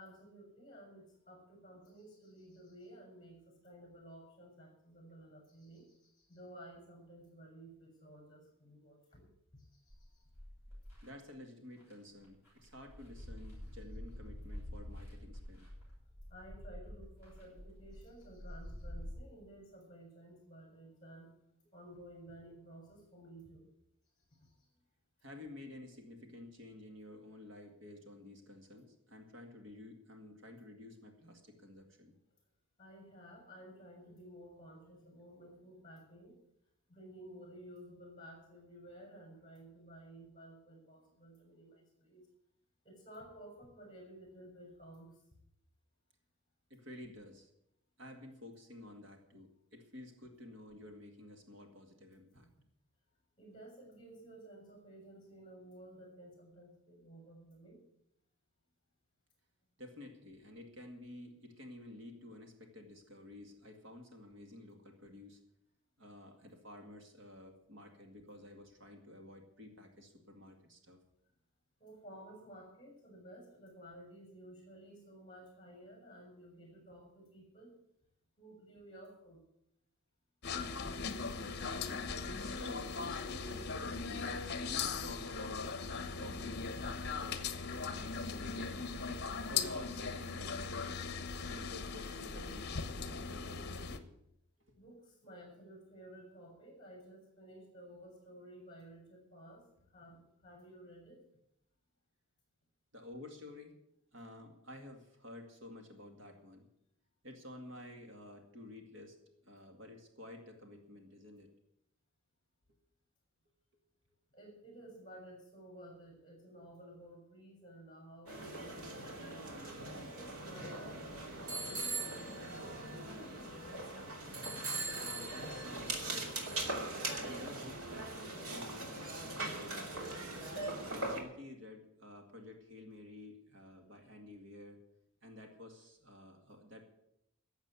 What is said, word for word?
Absolutely, and it's up to companies to lead the way and make sustainable options accessible and appealing. Though I sometimes worry if it's all just greenwashing. That's a legitimate concern. It's hard to discern genuine commitment for marketing spend. I try to look for certifications and transparency in their supply chains, but it's an ongoing learning process for me too. Have you made any significant change in your own life based on these concerns? I'm trying to reduce I'm trying to reduce my plastic consumption. I have. I'm trying to be more conscious about my food packing, bringing more reusable bags everywhere, and trying to buy in bulk when possible to minimize waste. It's not perfect, but every little bit counts. It really does. I've been focusing on that too. It feels good to know you're making a small positive impact. It does. It gives you a sense of agency in a world that can sometimes feel overwhelming. Definitely, and it can be it can even lead to unexpected discoveries. I found some amazing local produce uh, at a farmer's uh, market because I was trying to avoid pre-packaged supermarket stuff. Oh, farmers markets are the best. The quality is usually so much higher, and you get to talk to people who grew your food. Books, my absolute favorite topic. I just finished The Overstory by Richard Pass. Have, have you read it? The Overstory, um, I have heard so much about that one. It's on my uh, to read list, uh, but it's quite a commitment, isn't it? It, it is, but it's so worth it. It's a novel about trees and uh, how I recently read uh, Project Hail Mary uh, by Andy Weir, and that was uh, uh, that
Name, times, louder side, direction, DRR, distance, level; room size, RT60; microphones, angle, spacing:
voice 1, 0.0-9.3 9.5-10.3 16.3-21.3 21.7-23.7 24.3-24.7 32.8-36.4 36.9-42.3 42.8-45.1 53.4-57.8 71.8-77.7 78.4-79.4 94.7-101.3 114.3-119.8 120.3-121.1 121.3-123.6, right 1 dB, 20° left, 1 dB, 6.0 m, -54 dB
sound 1, 9.9-11.1 11.8-11.9 12.2-19.1, equal, 10° right, 7.9 m, -48 dB
voice 2, 11.0-15.7 25.2-32.1 46.7-47.5 48.0-52.5 59.8-65.4 66.0-71.0 81.4-87.4 87.9-89.0 89.5-94.0 94.6-94.7 102.9-103.8 104.1-106.7 107.2-109.2 109.4-111.5 125.0-130.4 130.8-134.8 135.2-136.8, left 1 dB, 55° right, 4 dB, 2.2 m, -52 dB
sound 2, 80.4-94.0, left 5 dB, 45° left, 1.1 m, -39 dB
sound 3, 118.3-131.2, right 2 dB, 80° right, 2.9 m, -41 dB
12.5 x 8.0 x 9.6 m, 0.77 s
head